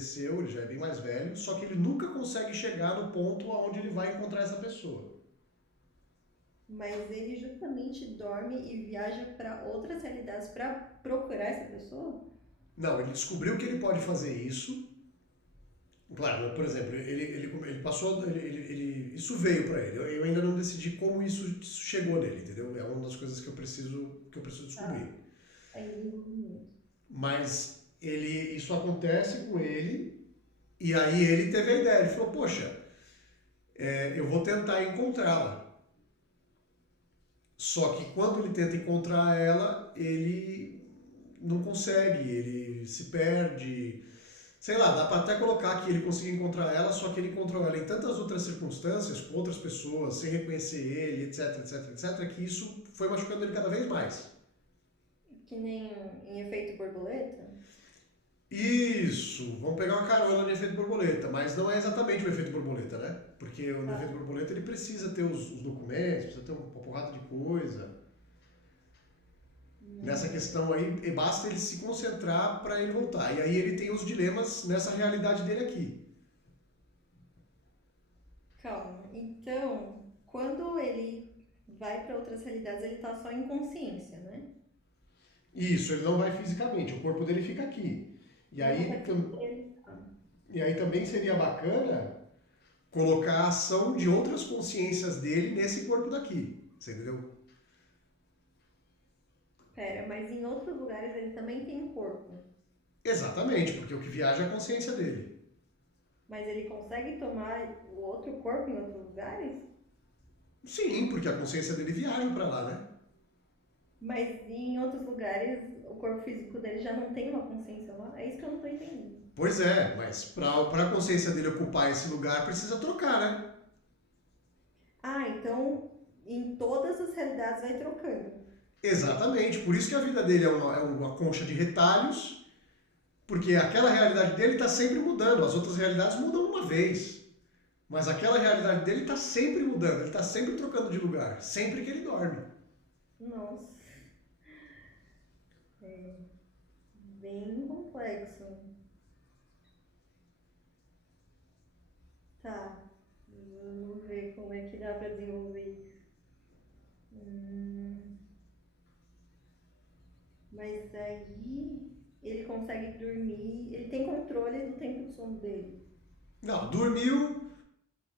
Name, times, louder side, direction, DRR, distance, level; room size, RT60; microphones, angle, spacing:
voice 1, 0.0-5.1 12.8-14.8 16.1-25.1 27.1-27.7 28.0-30.1 30.8-32.8 33.8-35.6 37.6-54.3 58.5-67.9 70.0-75.9 85.5-88.0 88.5-89.3 90.5-92.2 92.9-96.5 96.8-97.3 103.0-105.3 110.6-112.8 119.4-123.5 128.8-132.4 133.3-137.2 137.9-142.5 166.4-167.5, left 2 dB, 50° left, 2 dB, 0.5 m, -30 dB
voice 2, 6.7-12.2 24.8-25.0 25.7-26.6 55.3-57.6 63.9-64.1 69.8-70.6 78.6-81.2 81.7-84.5 88.6-90.1 99.7-102.4 106.3-109.6 114.0-119.2 125.0-125.8 126.2-128.4 143.2-144.1 144.4-144.9 145.8-146.3 146.9-148.7 152.4-152.8 153.3-155.9 157.1-158.1 160.5-161.9 162.2-165.8, equal, ahead, -3 dB, 0.6 m, -38 dB
4.1 x 2.7 x 3.2 m, 0.70 s
head